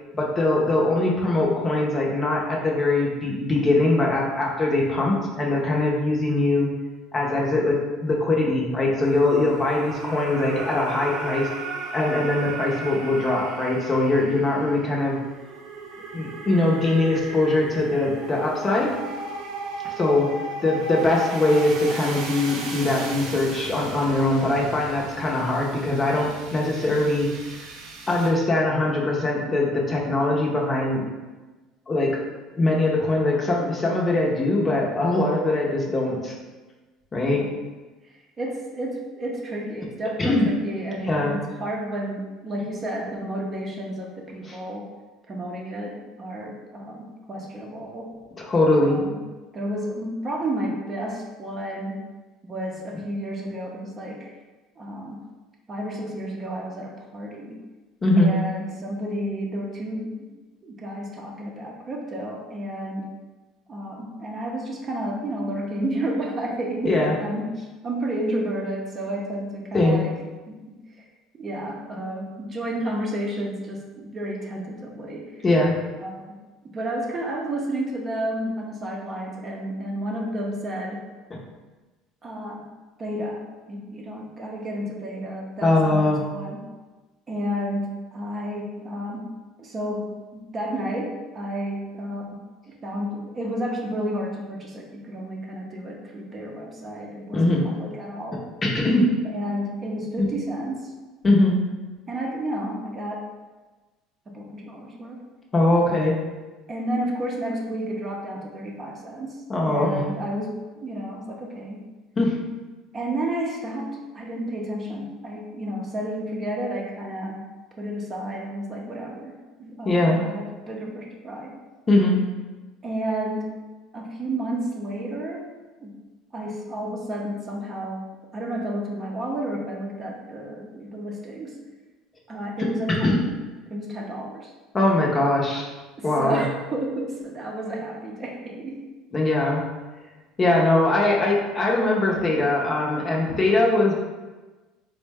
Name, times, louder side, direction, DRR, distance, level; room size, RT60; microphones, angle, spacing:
voice 1, 0.1-6.7 7.1-7.8 8.0-11.5 11.9-15.2 16.1-18.9 19.8-20.3 20.6-27.3 28.1-31.0 31.9-32.1 32.5-36.3 37.1-37.4 40.2-40.5 41.0-41.4 44.5-44.6 48.4-49.0 58.0-58.3 66.8-67.2 69.7-70.0 75.4-75.7 85.6-86.2 97.3-97.6 98.6-99.1 101.2-101.6 105.5-106.2 109.5-110.0 112.2-112.4 119.8-120.2 121.9-122.2 133.0-133.2 134.7-135.7 136.0-136.5 139.1-139.6 140.4-143.9, left 2 dB, 25° left, -2 dB, 0.7 m, -21 dB
sound 1, 9.0-28.3, right 3 dB, 70° right, 0.5 m, -36 dB
voice 2, 38.1-44.9 45.3-48.1 48.8-49.2 49.5-52.0 52.4-54.3 54.8-55.2 55.7-57.6 58.2-60.3 60.6-63.1 63.7-70.1 70.5-71.0 71.4-75.4 76.0-81.0 82.2-82.7 83.0-86.7 87.3-89.3 89.6-92.4 92.7-98.4 99.2-100.9 102.1-103.3 104.3-105.2 106.7-111.8 112.9-117.4 117.8-121.5 122.8-123.6 123.9-125.5 125.8-125.9 126.3-128.0 128.3-131.6 132.3-133.1 133.7-134.5 136.0-138.9, right 1 dB, 30° right, -1 dB, 0.6 m, -31 dB
3.8 x 2.1 x 3.4 m, 1.2 s
supercardioid pair, 110°, 0 cm